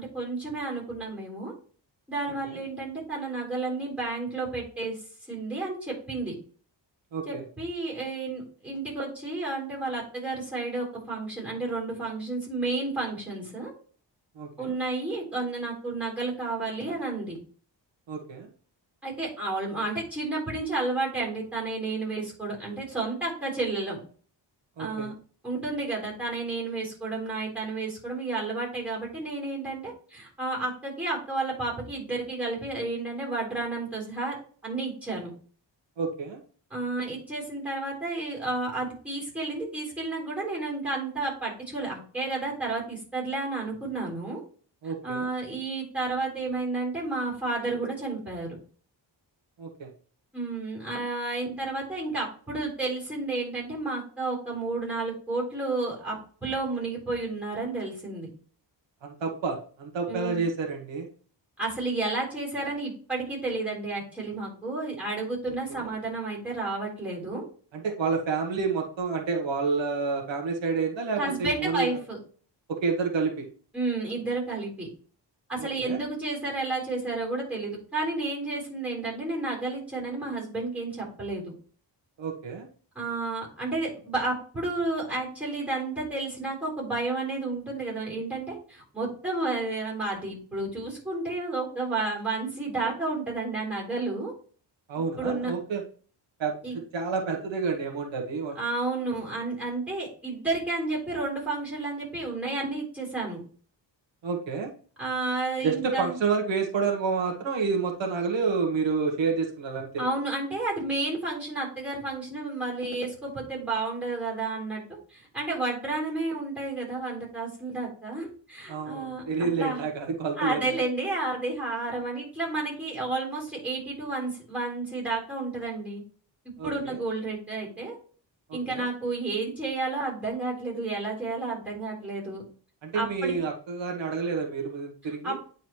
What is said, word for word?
అంటే కొంచెమే అనుకున్నాం మేము. దానివల్ల ఓకే. ఏంటంటే తన నగలన్నీ బ్యాంక్‌లో పెట్టేసింది అని చెప్పింది. ఓకే. చెప్పి ఇన్ ఇంటికొచ్చి అంటే వాళ్ళ అత్తగారి సైడ్ ఒక ఫంక్షన్ అంటే రెండు ఫంక్షన్స్ మెయిన్ ఫంక్షన్స్ ఓకే. ఉన్నాయి. అన్ నాకు నగలు కావాలి అని అంది. ఓకే. అయితే ఆల్ అంటే చిన్నప్పటి నుంచి అలవాటే అండి. తనయి నేను వేసుకోవడం అంటే సొంత అక్క చెల్లెలం. ఓకే. ఆహ్, ఉంటుంది గదా! తనయి నేను వేసుకోవడం, నాయి తను వేసుకోవడం ఇగ అలవాటే గాబట్టి నేనేంటంటే ఆహ్, అక్కకి, అక్క వాళ్ళ పాపకి ఇద్దరికీ కలిపి ఏంటంటే వడ్రానంతో సహా అన్నీ ఇచ్చాను. ఓకే. ఆహ్, ఇచ్చేసిన తర్వాత ఈ ఆహ్, అది తీసుకెళ్ళింది. తీసుకెళ్ళినాక గూడా నేను ఇంక అంత పట్టించుకోలే. అక్కే గదా! తర్వాత ఇస్తదిలే అని అనుకున్నాను. ఓకే. ఆహ్, ఈ తర్వాత ఏమైందంటే మా ఫాదర్ గూడా చనిపోయారు. ఓకే. హ్మ్. ఆహ్, అయిన తర్వాత ఇంక అప్పుడు తెలిసిందేంటంటే మా అక్క ఒక మూడు, నాలుగు కోట్లు అప్పులో మునిగిపోయి ఉన్నారని తెలిసింది. అంతప్పా? అంతప్పెలా హ్మ్. చేశారండి? అసలు ఎలా చేశారని ఇప్పటికి తెలీదండి యాక్చువల్లీ మాకు. అడుగుతున్న ఓహ్! సమాధానం అయితే రావట్లేదు. అంటే వాళ్ళ ఫ్యామిలీ మొత్తం అంటే వాళ్ళ ఫ్యామిలీ సైడ్ అయిందా? లేపోతే హస్బెండ్, ఓన్లీ వైఫ్. ఓకే. ఇద్దరు కలిపి. హ్మ్. ఇద్దరు కలిపి. అసలు ఓకే. ఎందుకు చేశారో, ఎలా చేశారో గూడా తెలీదు. కానీ నేను చేసిందేంటంటే నేను నగలిచ్చానని మా హస్బెండ్‌కేం చెప్పలేదు. ఓకే. ఆహ్, అంటే బ అప్పుడు యాక్చువల్లీ ఇదంతా తెలిసినాక ఒక భయం అనేది ఉంటుంది గదా! ఏంటంటే మొత్తం ఆహ్, మాది ఇప్పుడు చూసుకుంటే ఒక వ వన్ సీ దాకా ఉంటదండి ఆ నగలు. అవునా? ఇప్పుడున్న ఓకే. పెద్ద ఇ చాలా పెద్దదే గండి అమౌంట్ అది. వ అవును. అన్ అంటే ఇద్దరికీ అని జెప్పి రెండు ఫంక్షన్‌లని జెప్పి ఉన్నయన్నీ ఇచ్చేసాను. ఓకే. ఆహ్, జస్ట్ ఇంకా ఫంక్షన్ వరకు వేసుకోవడానికి మాత్రం ఇది మొత్తం నగలు మీరు షేర్ చేసుకున్నారు అంతే. అవును. అంటే అది మెయిన్ ఫంక్షన్ అత్తగారి ఫంక్షన్ మళ్ళీ ఏసుకోపోతే బావుండదు గదా! అన్నట్టు. అంటే వడ్రానమే ఉంటాయి గదా! వంద కాసుల దాకా. ఆ! ఆహ్, అట్లా తెలీదులెండి నాకది కొలతలు తెలీదు. అదేలెండి. అది హారం అని ఇట్లా మనకి ఆల్‌మోస్ట్ ఎనభై టు వన్ స్ వన్ సీ దాకా ఉంటదండి. ఇప్పుడున్న ఓకే. గోల్డ్ రేట్ అయితే. ఇంకా ఓకే. నాకు ఏం చేయాలో అర్థం గాట్లేదు. ఎలా చేయాలో అర్థం గాట్లేదు. అంటే మీ అప్పటికి అక్కగారిని అడగలేదా మీరు తిరిగి? అప్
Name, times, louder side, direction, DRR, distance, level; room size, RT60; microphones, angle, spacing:
voice 1, 0.0-1.5 2.1-5.0 5.3-6.3 7.3-13.7 14.6-17.4 19.0-24.0 24.8-25.1 25.4-34.4 34.6-35.3 36.7-44.4 44.8-48.6 50.3-56.2 56.4-58.3 60.1-60.4 61.6-67.4 71.2-72.2 73.7-74.9 75.5-81.4 83.0-94.3 95.2-95.5 96.6-96.8 98.6-103.4 105.0-106.2 110.0-114.8 115.1-119.2 119.6-119.8 120.4-126.0 126.6-128.0 128.5-132.4 132.9-133.3 135.2-135.4, right 3 dB, 5° right, -3 dB, 3.6 m, -31 dB
voice 2, 7.1-7.4 14.3-14.7 18.1-18.5 24.8-25.1 36.0-36.4 44.8-45.3 49.6-49.9 59.0-61.1 65.7-65.9 67.7-71.9 72.7-73.5 75.6-76.0 82.2-82.7 94.9-95.8 96.4-98.6 104.2-104.7 105.6-110.0 118.7-120.6 126.6-127.0 128.5-128.9 132.8-135.4, right 5 dB, 75° right, 1 dB, 1.3 m, -29 dB
9.5 x 4.0 x 3.0 m, 0.42 s
wide cardioid pair, 165°, 45 cm